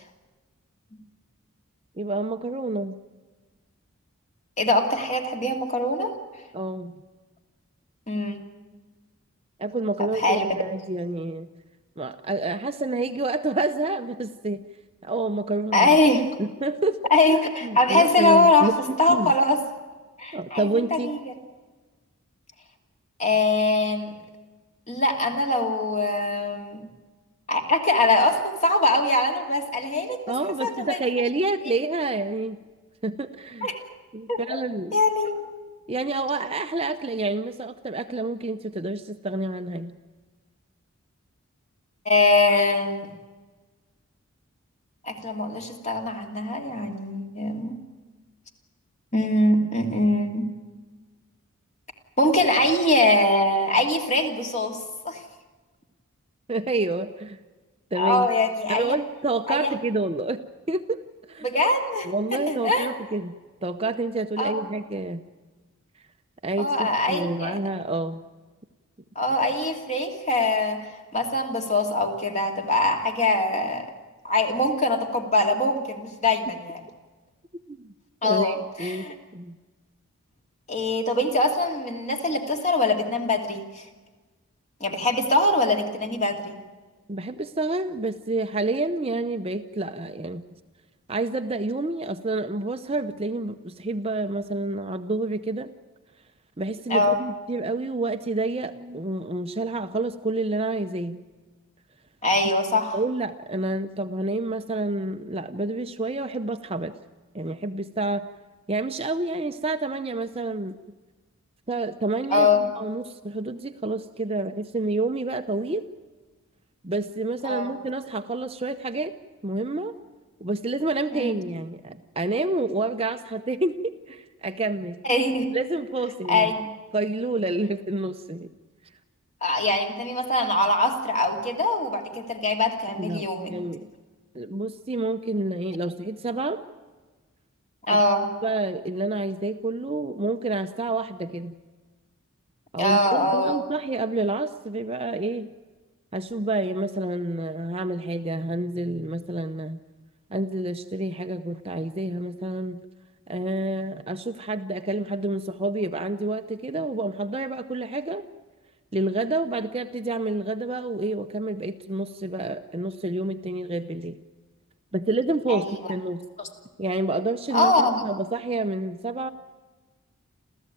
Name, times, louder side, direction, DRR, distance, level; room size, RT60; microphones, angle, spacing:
voice 1, 2.0-3.0 6.5-7.0 9.6-11.5 12.0-14.6 15.0-16.0 16.4-17.0 17.3-19.3 20.3-21.1 30.3-32.6 33.0-33.7 34.1-35.0 35.9-40.0 56.5-57.4 57.9-58.3 58.7-61.0 61.3-61.5 62.0-63.4 63.6-65.2 66.4-68.2 77.5-77.8 78.2-79.0 79.3-79.6 87.1-90.4 91.1-95.7 96.6-101.2 102.4-102.5 102.9-106.9 107.3-108.2 108.7-110.8 111.7-115.8 116.8-119.1 119.4-119.9 120.4-125.0 125.5-126.5 126.9-128.5 133.0-133.9 134.3-136.6 137.9-138.0 138.4-141.5 142.7-145.5 146.1-149.8 150.3-152.8 153.3-158.2 158.9-164.2 164.9-166.2 166.8-169.3, right 2 dB, 25° right, 8 dB, 0.7 m, -28 dB
voice 2, 4.6-6.1 8.1-8.3 10.1-10.5 15.7-16.3 17.1-19.6 20.2-21.3 23.2-24.1 24.9-26.8 27.5-30.2 30.6-31.0 33.6-33.8 34.3-34.6 34.9-35.4 42.0-43.1 45.0-47.8 49.1-50.5 52.2-54.8 55.0-55.2 58.0-58.9 59.5-59.7 61.4-62.9 64.4-64.6 66.6-67.5 69.2-73.9 74.2-76.8 78.2-79.1 80.7-83.8 84.8-86.6 96.9-97.2 102.2-103.0 112.3-112.7 117.4-117.7 121.1-121.3 125.0-125.5 126.3-126.7 129.4-133.6 137.9-138.3 142.8-143.6 165.5-165.8 167.5-168.0, left 2 dB, 30° left, 4 dB, 2.7 m, -22 dB
28.5 x 14.5 x 9.1 m, 1.3 s
head